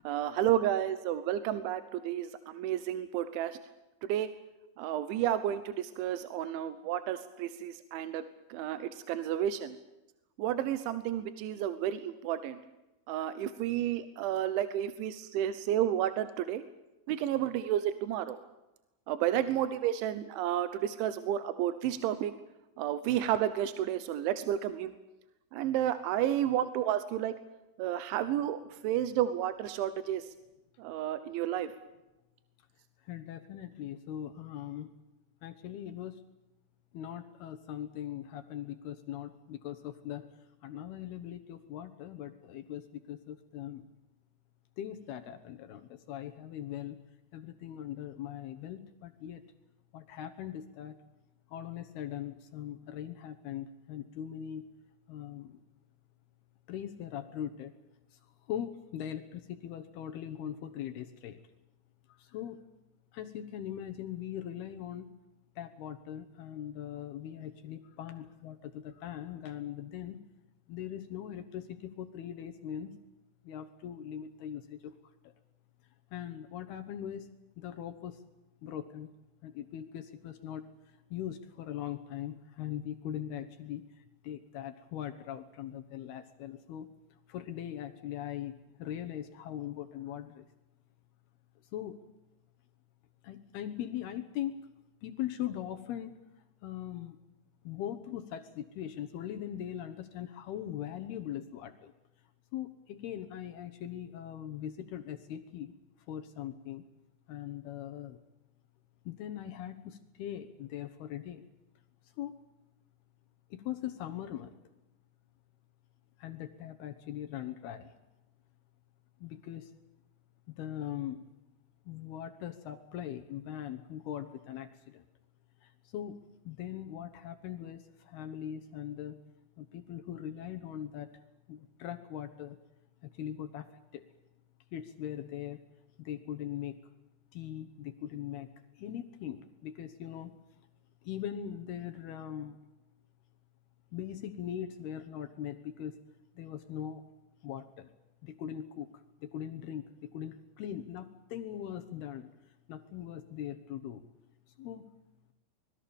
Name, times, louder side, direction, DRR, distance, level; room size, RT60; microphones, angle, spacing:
voice 1, 0.0-3.6 4.0-4.3 4.8-8.2 8.5-9.8 10.4-12.6 13.1-16.6 17.1-18.4 19.1-22.3 22.8-25.0 25.5-27.3 27.8-30.3 30.8-31.7, right 11 dB, 75° right, 11 dB, 3.1 m, -31 dB
voice 2, 33.0-34.9 35.4-36.2 36.9-40.3 40.6-43.9 44.8-47.0 47.3-49.4 49.9-51.0 51.5-54.7 55.1-55.6 56.7-57.7 58.1-58.2 58.5-61.4 62.2-62.6 63.1-65.2 65.6-70.3 70.7-73.0 73.4-74.9 75.2-75.3 76.1-78.2 78.6-79.1 79.4-80.7 81.1-86.9 87.3-90.5 91.7-92.0 93.2-94.7 95.0-96.2 96.6-97.2 97.6-101.9 102.5-105.7 106.1-106.9 107.3-108.2 109.1-111.4 112.2-112.3 113.5-114.6 116.2-117.9 119.2-119.7 120.5-121.2 121.9-125.0 125.6-129.2 129.6-131.1 131.5-132.6 133.0-133.7 133.9-134.1 134.7-135.6 136.0-136.8 137.3-138.5 138.8-140.3 141.0-142.6 143.9-146.0 146.3-147.0 147.4-147.9 148.2-148.9 149.2-152.3 152.7-154.0 154.6-154.9, left 10 dB, 75° left, 7 dB, 2.4 m, -40 dB
25.5 x 21.0 x 7.1 m, 0.97 s
omnidirectional pair, 6.0 m